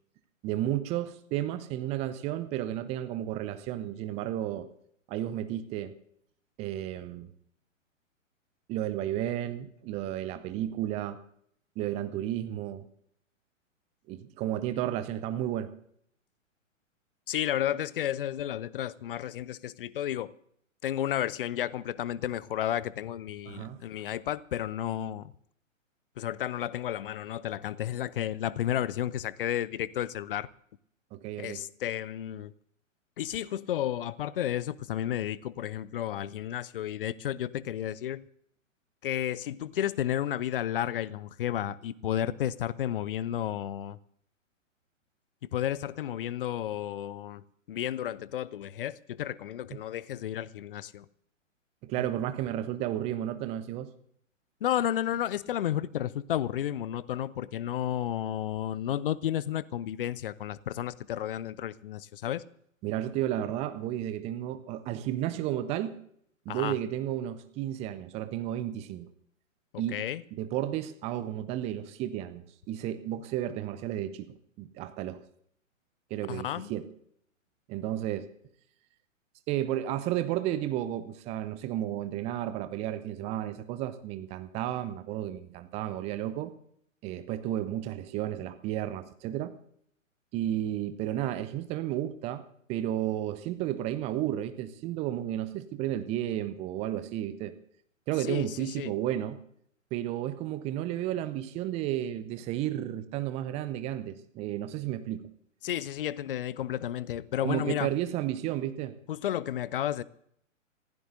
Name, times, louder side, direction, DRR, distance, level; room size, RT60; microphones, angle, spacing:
voice 1, 0.4-4.7 5.1-5.9 6.6-7.3 8.7-11.2 11.8-12.8 14.1-15.7 23.5-23.8 31.1-31.6 51.8-53.9 62.8-65.9 66.5-69.1 69.8-70.0 70.4-75.2 76.1-76.8 77.7-78.3 79.5-86.5 87.0-89.5 90.3-92.4 92.7-97.5 98.1-99.4 99.9-105.3 107.4-108.9, right 12 dB, 15° right, 12 dB, 0.7 m, -32 dB
voice 2, 17.3-20.3 20.8-25.3 26.2-30.5 31.4-32.5 33.2-38.2 39.0-44.0 45.4-51.0 52.0-52.1 54.6-62.4 66.5-66.7 69.7-70.2 76.3-76.7 98.3-98.9 105.6-107.9 109.1-110.0, left 11 dB, 45° left, 20 dB, 0.7 m, -32 dB
26.5 x 15.5 x 2.6 m, 0.68 s
figure-of-eight pair, 115°, 39 cm